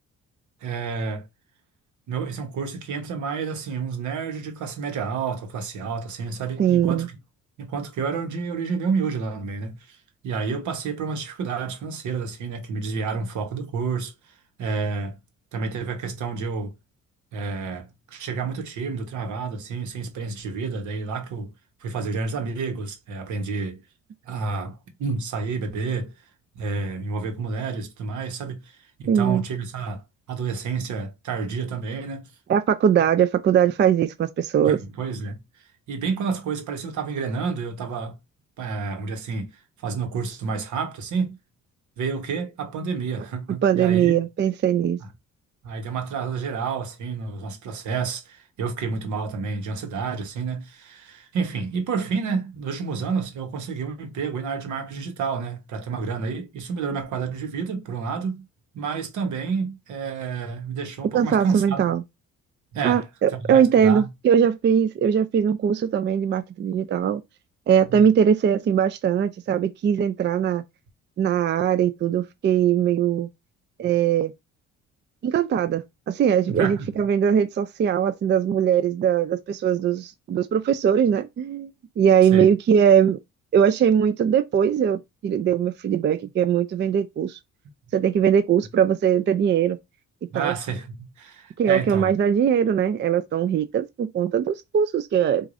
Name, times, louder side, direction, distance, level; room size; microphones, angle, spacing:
voice 1, 0.6-1.3 2.1-7.1 7.6-10.0 10.2-14.1 14.6-15.2 15.5-16.7 17.3-21.5 21.8-23.8 24.2-26.1 26.5-28.6 29.0-30.0 30.3-32.2 34.7-35.4 35.9-38.1 38.6-39.5 39.8-41.4 42.0-44.1 45.6-58.4 58.7-61.9 62.7-63.0 63.3-64.1 67.9-68.0 76.5-76.9 82.3-82.5 90.3-92.1, right 5 dB, 75° right, 1.2 m, -29 dB
voice 2, 6.6-7.1 29.1-29.5 32.5-34.8 43.6-45.0 61.1-62.0 62.8-67.2 67.7-70.6 71.2-73.3 73.8-74.3 75.2-83.2 83.5-87.4 87.9-89.8 90.3-90.5 91.6-95.5, right 8 dB, 40° right, 0.4 m, -21 dB
4.6 x 2.5 x 2.5 m
cardioid pair, 90°, 30 cm